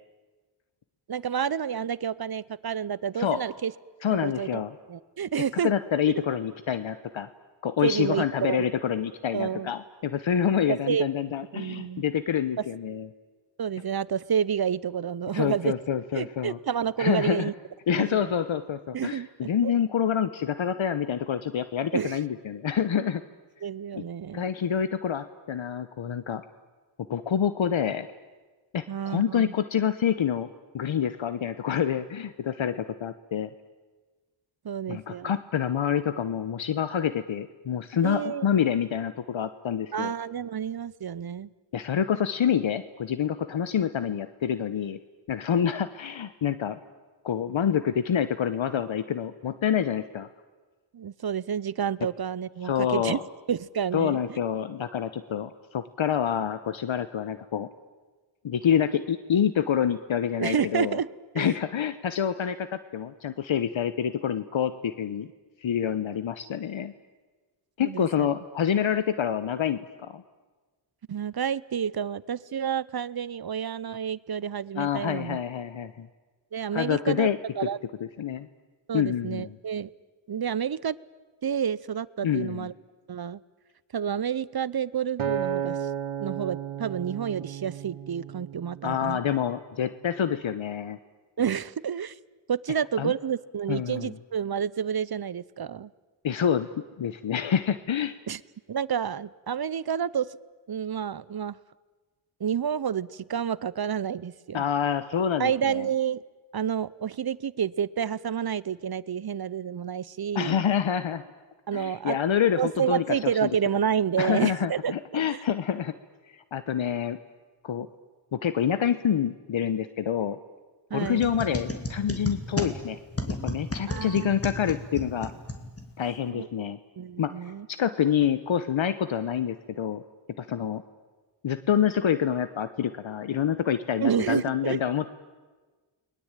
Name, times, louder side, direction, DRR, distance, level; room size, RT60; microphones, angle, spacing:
voice 1, 1.1-3.7 4.2-4.6 4.9-5.7 7.8-8.7 9.3-9.7 10.9-11.1 11.5-12.0 13.6-15.7 16.1-17.5 17.9-18.2 18.9-19.7 21.9-22.2 23.6-24.5 28.9-29.5 34.6-35.4 38.0-38.4 39.9-41.5 50.9-53.2 53.5-54.4 60.4-61.1 61.4-61.5 67.8-68.3 71.1-75.4 76.5-77.3 77.6-77.8 78.9-79.9 80.3-81.0 81.4-82.7 83.1-83.4 83.9-85.8 86.2-89.2 91.4-92.1 92.5-95.9 98.3-98.4 98.7-100.3 100.7-101.6 102.4-104.6 105.4-106.2 106.5-110.6 111.7-112.2 112.6-115.4 120.9-121.4 123.9-124.3 126.3-126.5 127.0-127.7 134.0-134.8, right 8 dB, 50° right, 19 dB, 0.8 m, -29 dB
voice 2, 4.0-4.7 5.6-7.3 7.6-13.1 15.3-16.6 17.0-17.5 17.9-23.2 23.9-24.0 24.3-26.4 27.1-28.1 28.7-30.5 30.7-33.5 34.9-40.1 41.7-45.0 45.3-46.8 47.2-50.3 52.6-53.2 53.9-57.7 58.4-61.0 61.4-65.3 65.6-66.9 67.8-70.2 74.8-76.1 76.7-77.7 78.2-78.5 78.9-79.5 82.2-82.7 88.8-91.0 93.0-93.1 93.7-94.2 96.2-98.1 104.5-105.9 110.3-111.2 111.7-113.5 114.2-115.9 116.3-117.2 117.6-117.9 118.3-120.4 120.9-123.0 123.3-125.3 126.0-126.8 127.2-130.0 130.4-130.8 131.4-135.1, left 8 dB, 70° left, 13 dB, 1.1 m, -27 dB
Acoustic guitar, 85.2-89.5 90.1-90.4, right 9 dB, 80° right, 1.5 m, -34 dB
sound 1, 121.0-126.1, left 2 dB, 30° left, 2.7 m, -34 dB
29.5 x 21.5 x 9.0 m, 1.3 s
wide cardioid pair, 85°, 48 cm